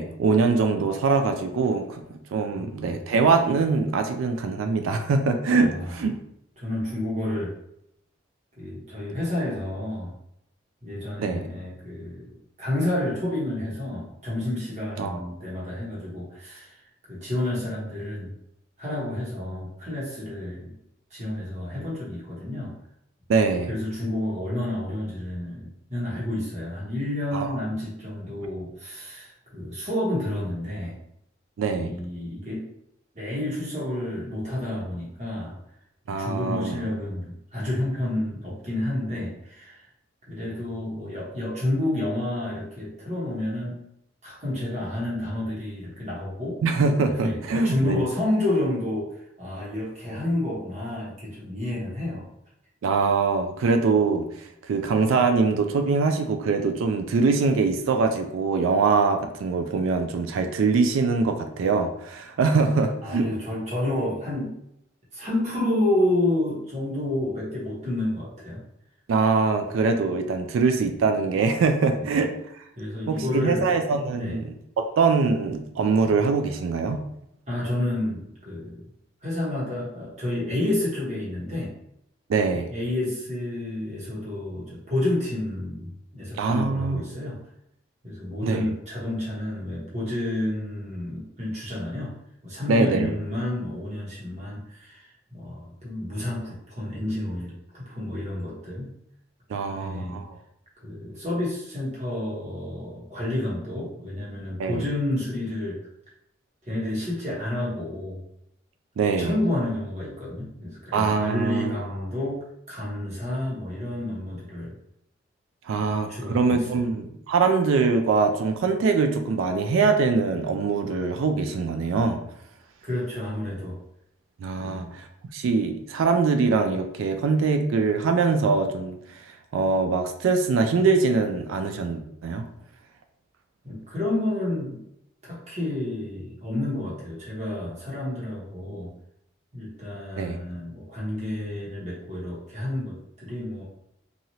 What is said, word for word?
오 년 정도 살아가지고 좀 네, 대화는 아직은 가능합니다. 저는 중국어를 그 저희 회사에서 예전에 네. 그 강사를 초빙을 해서 점심시간 어. 때마다 해가지고 그 지원할 사람들을 하라고 해서 클래스를 지원해서 해본 적이 있거든요. 네. 그래서 중국어가 얼마나 어려운지는 알고 있어요. 한 일 년 아. 남짓 정도 그 수업은 들었는데 네. 이, 이게 매일 출석을 못하다 보니까 아. 중국어 실력은 아주 형편없긴 한데 그래도 뭐 여, 여, 중국 영화 이렇게 틀어놓으면은 가끔 제가 아는 단어들이 이렇게 나오고 중국어 네. 성조 정도 아 이렇게 하는 거구나 이렇게 좀 이해는 해요. 아 그래도 그 강사님도 초빙하시고 그래도 좀 들으신 게 있어가지고 영화 같은 걸 보면 좀 잘 들리시는 것 같아요. 아니 전, 전혀 한 삼 퍼센트 정도밖에 못 듣는 것 같아요. 아 그래도 일단 들을 수 있다는 게 그래서 혹시 이거를 회사에서는 네. 어떤 업무를 하고 계신가요? 아 저는 그 회사마다 저희 에이에스 쪽에 있는데 네. 에이에스에서도 보증팀에서 근무를 하고 아 있어요. 그래서 모든 네. 자동차는 왜 보증을 주잖아요. 뭐 삼 년, 네네. 육 만, 뭐 오 년, 십 만, 뭐 또 무상 쿠폰, 엔진 오일 쿠폰 뭐 이런 것들. 네, 아 그 서비스 센터 관리 감독 왜냐면은 네. 보증 수리를 걔네들이 실제 안 하고 네. 청구하는 경우가 있거든요. 그래서 그런 관리 아 감독, 감사 뭐 이런 업무들을 아, 주로 하고 그러면 있어요. 좀 사람들과 좀 컨택을 조금 많이 해야 되는 업무를 하고 계신 거네요. 그렇죠. 아무래도 아, 네. 혹시 사람들이랑 이렇게 컨택을 하면서 좀, 어, 막 스트레스나 힘들지는 않으셨나요? 그런 거는 딱히 없는 것 같아요. 제가 사람들하고 네. 일단 뭐 관계를 맺고 이렇게 하는 것들이 뭐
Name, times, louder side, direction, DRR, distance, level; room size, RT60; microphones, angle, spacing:
voice 1, 0.0-6.1 11.2-11.4 15.0-15.2 23.3-23.7 27.3-27.6 31.6-31.9 36.1-36.8 46.6-48.0 52.8-54.3 54.6-63.3 69.1-72.3 73.1-77.0 82.3-82.7 86.4-87.0 88.4-88.7 92.7-93.1 99.5-100.3 104.6-104.8 109.0-109.3 110.9-111.7 115.7-122.2 124.4-125.1 125.3-129.0 129.3-132.4 140.2-140.4, right 4 dB, 90° right, 6 dB, 0.3 m, -23 dB
voice 2, 5.6-5.9 6.6-7.5 8.6-10.1 10.8-16.8 17.1-18.3 18.8-20.7 21.1-22.7 23.7-31.0 31.7-32.7 33.1-35.6 36.1-39.8 40.3-43.8 44.2-46.6 47.0-49.1 49.4-52.3 63.0-64.5 65.1-68.6 72.0-72.1 72.8-73.7 74.2-74.3 77.5-78.8 79.2-81.7 82.5-87.4 88.0-92.1 92.4-98.9 99.5-100.2 100.8-105.8 106.6-108.2 109.2-114.7 115.8-116.9 122.8-123.8 124.6-125.0 133.6-134.8 135.2-138.9 139.5-143.6, left 1 dB, 35° right, -6 dB, 1.1 m, -30 dB
2.9 x 2.5 x 2.7 m, 0.77 s
head